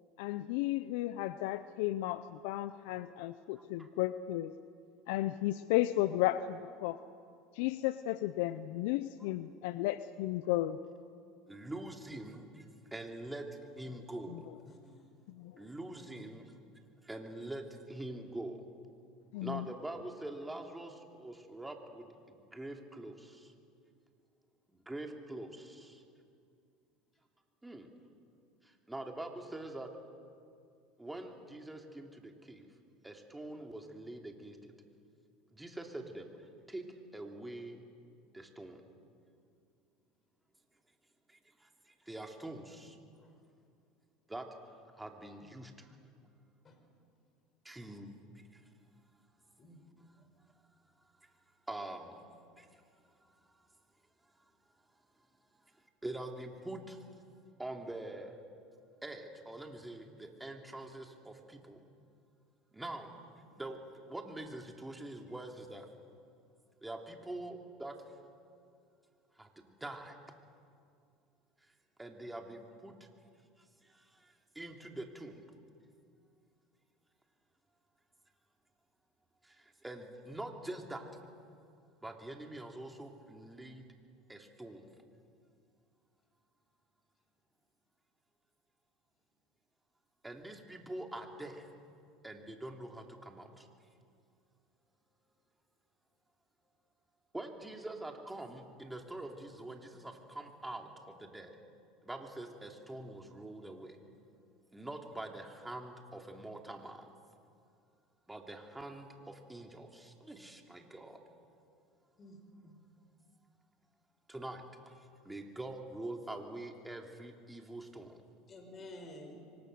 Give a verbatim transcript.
And he who had died came out, bound hands and foot with grapes, and his face was wrapped with a cloth. Jesus said to them, "Loose him and let him go." Loose him and let him go. Loose him and let him go. Now the Bible said Lazarus was wrapped with grave clothes. Grave clothes. Hmm. Now the Bible says that when Jesus came to the cave, a stone was laid against it. Jesus said to them, "Take away the stone." They are stones that had been used to um, it has been put on the edge, or let me say the entrances of people. Now, the, what makes the situation is worse is that there are people that had died and they have been put into the tomb. And not just that, but the enemy has also laid a stone. And these people are there and they don't know how to come out. When Jesus had come, in the story of Jesus, when Jesus had come out of the dead, the Bible says a stone was rolled away, not by the hand of a mortal man, but the hand of angels. Ish, my God. Tonight, may God roll away every evil stone. Amen.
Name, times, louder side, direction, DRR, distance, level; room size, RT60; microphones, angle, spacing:
voice 1, 0.2-4.5 5.1-7.0 7.5-10.8 14.3-14.4 15.3-15.6 19.3-19.7, left 15 dB, 75° left, 13 dB, 0.6 m, -34 dB
voice 2, 11.5-12.4 12.9-13.5 13.8-14.4 15.6-16.5 17.1-17.6 17.9-18.6 19.4-20.9 21.2-22.0 22.5-23.1 24.9-25.9 27.6-27.9 28.9-29.9 31.0-32.6 33.0-34.5 35.6-36.3 36.7-36.8 37.1-37.8 38.3-38.8 42.1-42.9 44.3-44.4 45.0-45.7 47.6-48.1 51.7-52.1 56.0-57.0 57.6-58.3 59.0-61.3 61.7-61.8 62.7-63.1 63.6-63.8 64.1-65.9 66.8-67.9 69.4-69.5 69.8-70.1 72.0-72.9 74.6-75.3 79.8-81.0 82.0-83.8 84.3-84.8 90.2-91.6 92.2-93.5 97.3-101.5 102.1-103.9 104.7-107.0 108.3-109.1 109.5-111.2 114.3-114.6 115.3-118.1, right 1 dB, 10° right, 3 dB, 2.9 m, -44 dB
voice 3, 14.6-15.1 43.1-43.3 46.6-46.8 49.6-49.8 50.1-50.3 112.2-112.4 118.5-119.4, left 1 dB, 30° left, 4 dB, 4.8 m, -51 dB
26.5 x 24.0 x 6.8 m, 2.4 s
supercardioid pair, 115°, 0 cm